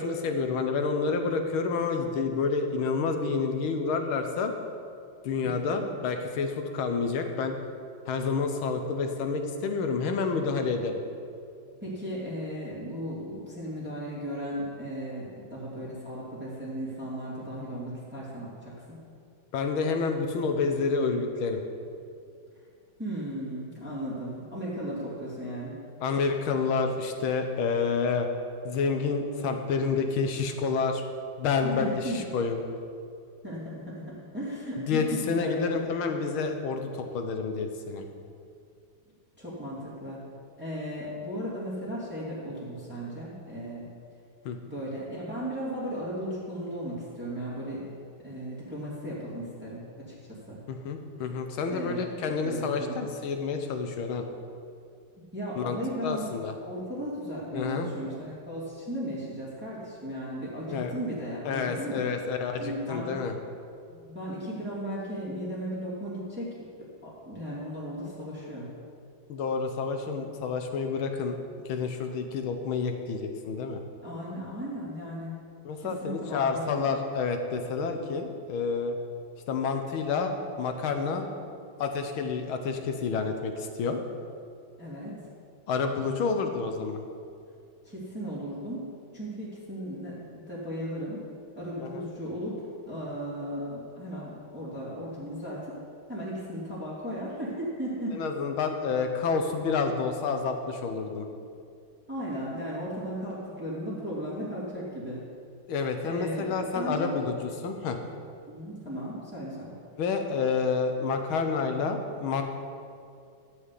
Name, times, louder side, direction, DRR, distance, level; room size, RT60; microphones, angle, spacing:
voice 1, 0.0-4.5 5.2-7.6 8.1-11.0 19.5-21.6 26.0-28.3 28.6-31.0 31.4-32.6 34.8-38.1 44.4-44.6 50.7-54.3 55.6-55.8 56.0-56.5 57.5-57.9 60.7-60.9 61.4-63.3 69.3-71.4 71.7-73.8 75.6-79.0 79.5-81.3 81.8-84.0 85.7-87.0 91.8-92.1 98.1-101.3 105.7-108.0 110.0-112.4, left 5 dB, 80° left, 5 dB, 1.8 m, -29 dB
voice 2, 5.4-5.8 11.8-19.0 23.0-25.7 31.6-32.2 33.4-35.9 39.4-40.3 40.6-43.9 44.6-47.9 48.2-50.6 51.7-53.1 55.2-56.3 56.6-62.1 62.6-63.1 63.9-66.7 67.0-68.7 74.0-75.4 75.8-76.9 77.8-78.0 84.8-85.1 87.8-88.8 89.1-91.2 91.6-95.8 96.1-98.2 102.1-105.2 106.0-106.5 106.7-107.2 107.8-107.9 108.5-109.8, equal, 5° right, -8 dB, 2.5 m, -36 dB
12.5 x 5.5 x 8.3 m, 2.4 s
omnidirectional pair, 2.2 m